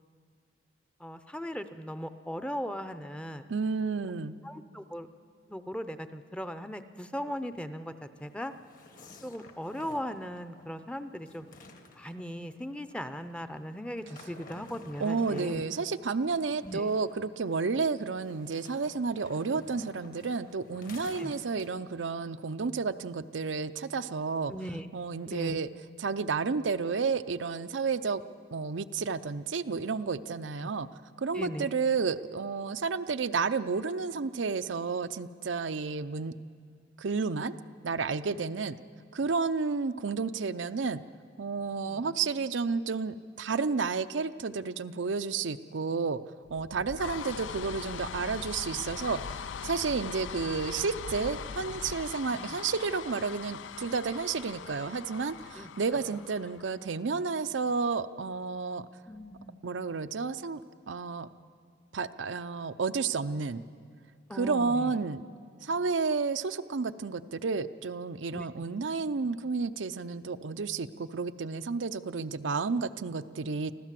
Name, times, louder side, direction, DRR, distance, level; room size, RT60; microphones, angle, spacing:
voice 1, 1.0-3.5 4.4-5.1 5.5-8.5 9.2-11.5 12.0-15.6 16.6-16.9 21.2-21.3 24.5-24.9 25.3-25.6 30.6-30.7 31.3-31.7 41.9-42.1 50.1-50.5 52.3-52.6 55.6-55.7 56.1-56.2 59.1-59.6 64.3-64.9 68.3-68.5, equal, 5° left, 11 dB, 0.6 m, -38 dB
voice 2, 3.5-4.4 15.0-24.5 24.9-25.7 26.0-28.2 28.5-30.9 31.2-36.3 37.0-37.5 37.8-38.8 39.1-41.0 41.4-46.2 46.5-58.9 59.6-60.6 60.9-61.3 61.9-63.6 64.3-65.2 65.6-73.7, right 4 dB, 80° right, 10 dB, 0.6 m, -31 dB
sound 1, 8.2-21.7, left 2 dB, 45° left, 1.5 m, -53 dB
sound 2, 46.5-57.0, left 6 dB, 85° left, 0.5 m, -41 dB
25.5 x 15.5 x 7.5 m, 2.1 s
head